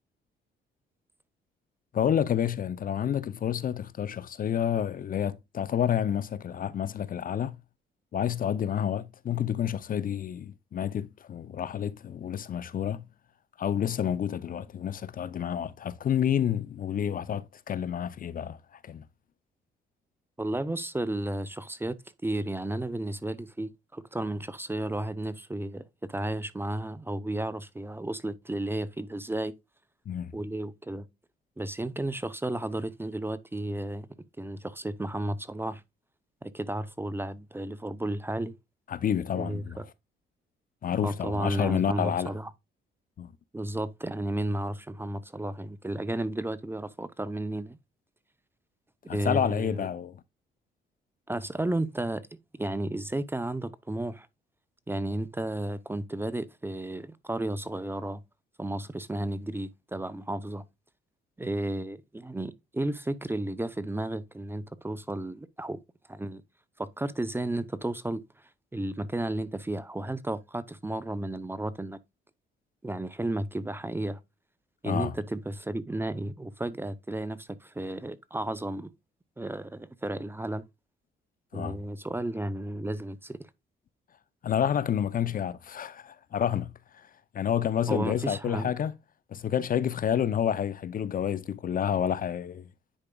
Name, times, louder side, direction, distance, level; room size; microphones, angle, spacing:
voice 1, 1.9-7.6 8.1-13.0 13.6-19.0 30.1-30.3 38.9-39.8 40.8-42.3 43.2-43.3 49.1-50.2 74.8-75.1 81.5-81.8 84.4-87.1 87.3-88.9 89.3-92.7, left 9 dB, 45° left, 0.5 m, -29 dB
voice 2, 20.4-22.0 22.2-29.5 30.3-31.1 31.6-34.1 34.4-35.8 36.4-38.5 39.3-39.8 40.9-42.5 43.5-47.8 49.1-49.9 51.3-52.3 52.5-54.3 54.9-58.2 58.6-60.6 61.4-65.8 66.1-66.4 66.8-68.2 68.7-72.0 72.8-74.2 74.8-78.9 79.4-80.6 81.5-83.4 87.9-88.7, right 1 dB, 10° right, 0.6 m, -33 dB
9.9 x 4.9 x 2.2 m
cardioid pair, 90°, 20 cm